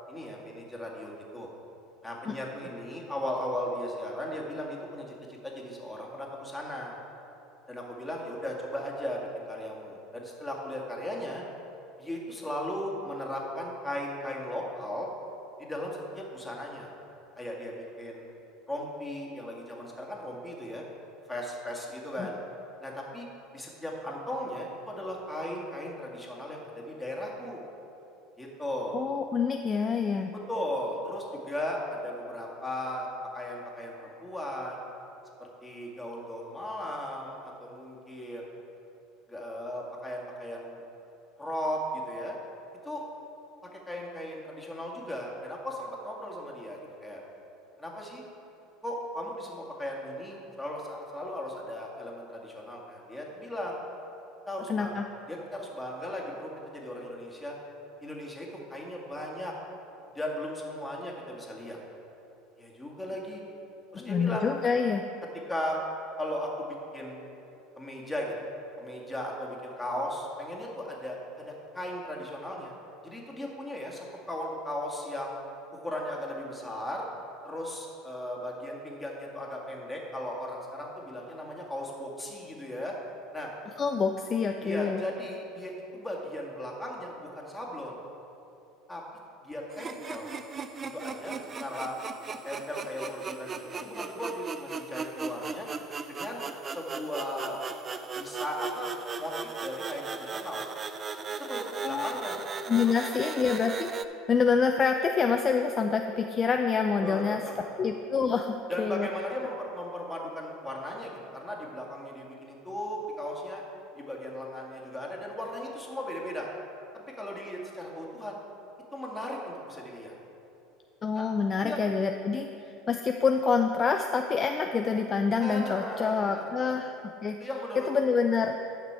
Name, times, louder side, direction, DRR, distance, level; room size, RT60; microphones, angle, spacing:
voice 1, 0.1-1.5 2.0-7.0 7.7-11.4 12.0-15.1 15.6-16.9 17.4-18.3 18.7-20.8 21.3-22.4 22.8-23.3 23.5-27.6 28.4-29.0 30.3-33.1 33.3-34.8 35.4-38.5 39.3-40.8 41.4-42.4 42.8-43.0 43.7-47.2 47.8-48.2 48.8-53.8 54.5-55.0 55.3-57.6 58.0-59.5 60.2-61.8 62.6-63.4 63.9-64.5 65.5-65.8 66.2-67.3 67.8-68.3 68.8-72.7 73.0-75.4 75.7-77.1 77.4-82.9 83.3-83.5 84.6-88.0 88.9-89.0 89.4-90.3 90.8-92.0 92.4-95.7 96.1-96.4 96.7-97.6 98.1-98.9 99.2-100.6 101.5-102.4 102.8-102.9 107.0-107.8 108.7-113.6 114.0-116.5 116.9-118.4 118.9-120.1 121.2-121.3 121.6-121.8 125.4-126.7 127.4-127.9, left 1 dB, 10° left, -3 dB, 2.1 m, -37 dB
voice 2, 28.9-30.3 54.7-55.1 64.0-65.0 83.8-85.0 101.8-102.1 102.7-103.9 104.3-107.4 107.8-109.1 121.0-122.5 122.9-126.9 127.2-127.4 127.9-128.6, left 5 dB, 30° left, 5 dB, 0.4 m, -27 dB
sound 1, 89.7-104.1, right 4 dB, 30° right, 0.5 m, -37 dB
11.0 x 5.9 x 4.7 m, 2.9 s
hypercardioid pair, 80°, 0 cm